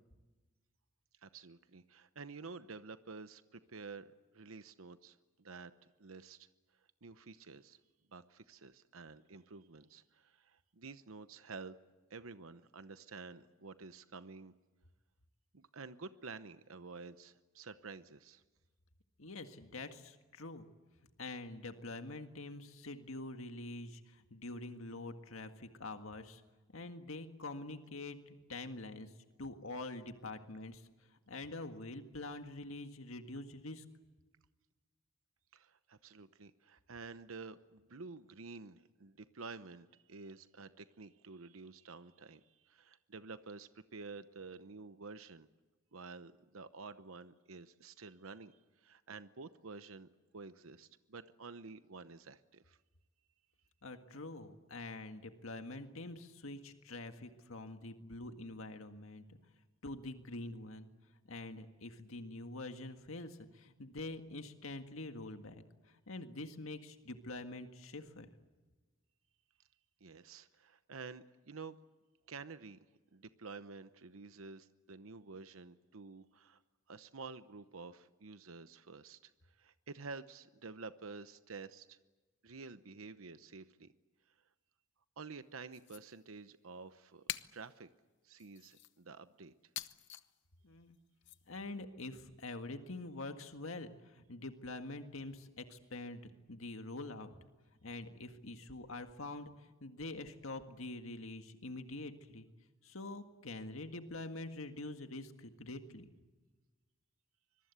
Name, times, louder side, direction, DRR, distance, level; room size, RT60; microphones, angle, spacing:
voice 1, 1.2-5.7 6.0-6.5 7.0-7.8 8.1-11.7 12.1-14.5 15.5-18.4 35.5-45.5 45.9-50.1 50.3-52.8 70.0-71.8 72.3-72.8 73.1-76.6 76.9-82.0 82.4-83.9 85.2-87.9 88.2-89.5, right 4 dB, 85° right, 12 dB, 0.9 m, -50 dB
voice 2, 19.2-20.7 21.2-26.4 26.7-29.1 29.4-33.8 53.8-59.4 59.8-60.9 61.3-68.3 90.6-91.0 91.5-97.3 97.8-102.5 102.8-106.1, left 2 dB, 85° left, 6 dB, 1.8 m, -46 dB
sound 1, 85.7-86.0 87.3-87.7 88.4-88.9 89.8-90.3 91.3-91.4, left 12 dB, 60° left, 0.9 m, -45 dB
25.5 x 22.5 x 8.2 m, 1.2 s
head